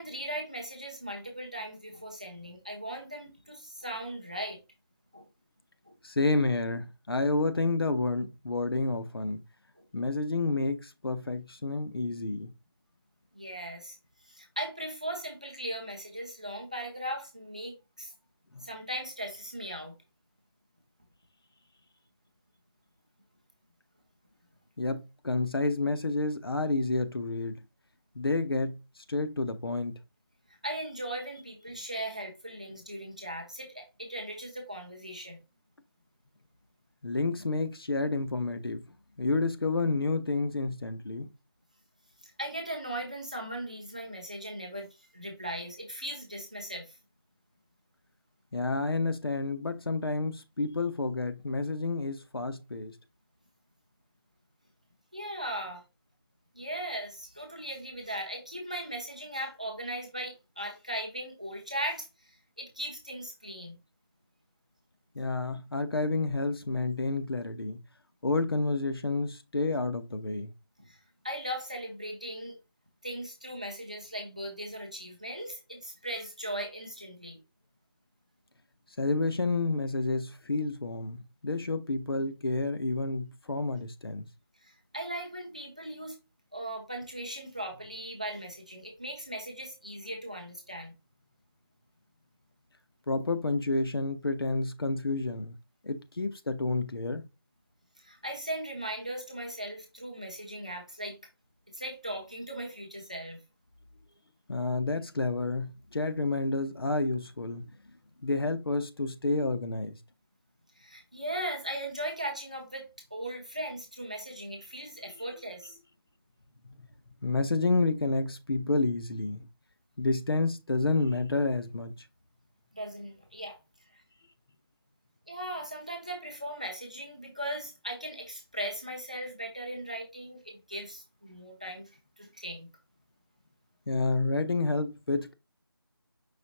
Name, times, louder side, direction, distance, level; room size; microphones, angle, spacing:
voice 1, 0.0-4.6 5.1-5.2 5.8-5.9 13.3-14.0 14.2-18.1 18.6-19.9 30.5-35.4 42.2-47.0 55.1-55.8 56.5-63.8 70.8-71.0 71.2-72.5 73.0-77.4 84.6-86.1 86.5-90.9 98.0-101.2 101.7-103.4 110.8-115.8 122.7-123.6 123.9-124.0 125.3-131.8 132.2-132.7, right 1 dB, 20° right, 0.5 m, -38 dB
voice 2, 6.0-9.4 9.9-12.5 18.5-18.6 24.8-27.6 28.1-28.8 29.1-30.0 37.0-38.8 39.2-41.3 48.5-52.9 65.2-67.8 68.2-70.5 79.0-84.3 93.1-95.5 95.8-97.2 104.5-107.7 108.2-110.0 117.2-119.4 120.0-121.9 133.9-135.3, left 3 dB, 70° left, 0.7 m, -29 dB
5.0 x 3.5 x 2.9 m
figure-of-eight pair, 175°, 13 cm